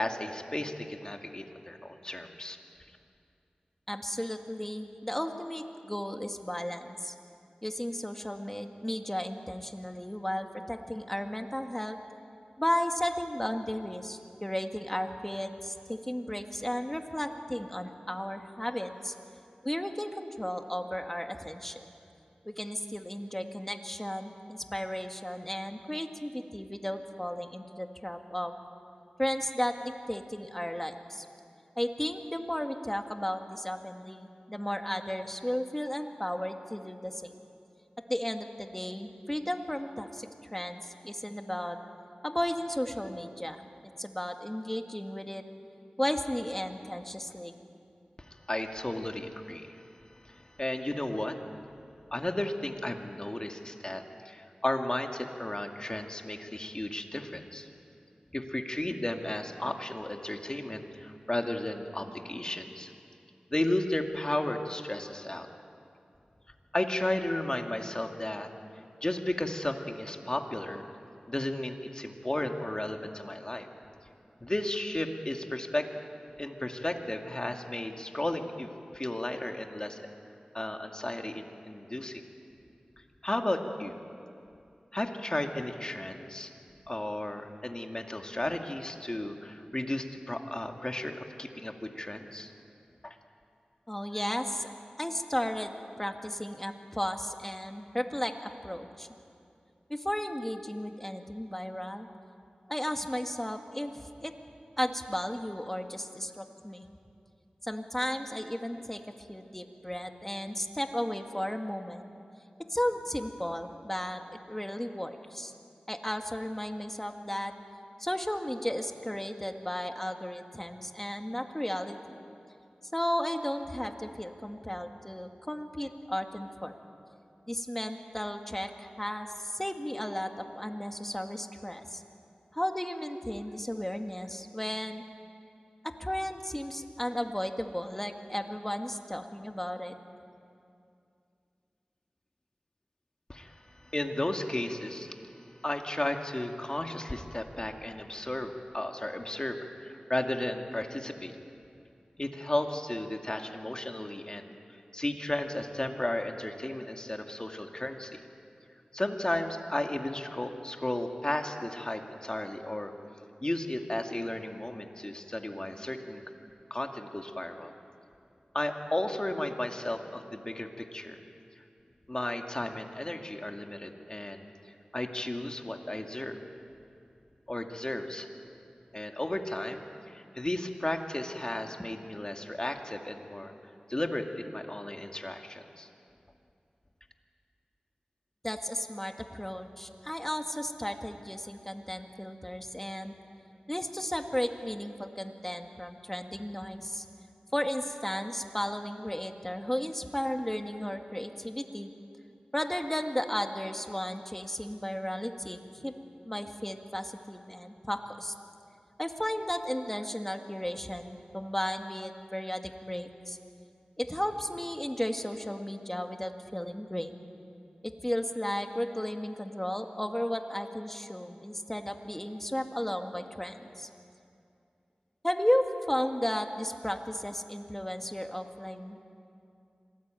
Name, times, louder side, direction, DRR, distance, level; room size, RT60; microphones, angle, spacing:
voice 1, 0.0-2.6 48.2-49.8 50.1-51.4 52.1-57.7 58.3-62.9 63.5-65.5 66.7-68.5 69.0-70.9 71.3-73.7 74.4-75.9 76.4-80.1 80.5-82.2 83.2-84.0 84.9-86.5 86.9-92.5 93.0-93.2 143.3-145.3 145.6-151.3 152.2-154.5 154.9-158.2 158.9-162.9 163.4-166.2 166.7-167.7 168.5-171.2 171.6-171.7 172.1-174.4 174.9-176.4 177.5-178.3 178.9-183.5 183.9-185.9, left 1 dB, 30° left, 4 dB, 2.3 m, -34 dB
voice 2, 3.9-7.1 7.6-12.0 12.6-19.1 19.6-21.8 22.4-28.5 29.2-31.3 31.8-37.4 38.1-41.8 42.2-43.6 44.0-45.4 46.0-47.5 93.9-94.7 95.0-99.1 99.9-102.1 102.7-104.3 104.8-106.9 107.6-109.0 109.3-112.1 112.7-114.2 114.5-115.5 115.9-117.5 118.0-122.2 122.9-126.7 127.5-132.0 132.5-135.0 135.8-139.9 188.4-193.1 193.7-197.1 197.5-201.9 202.5-205.9 206.3-208.3 209.0-213.4 214.0-217.2 217.8-223.9 225.2-229.0, left 1 dB, 10° left, 5 dB, 2.0 m, -34 dB
26.0 x 19.0 x 9.2 m, 2.5 s
wide cardioid pair, 50°, 3 cm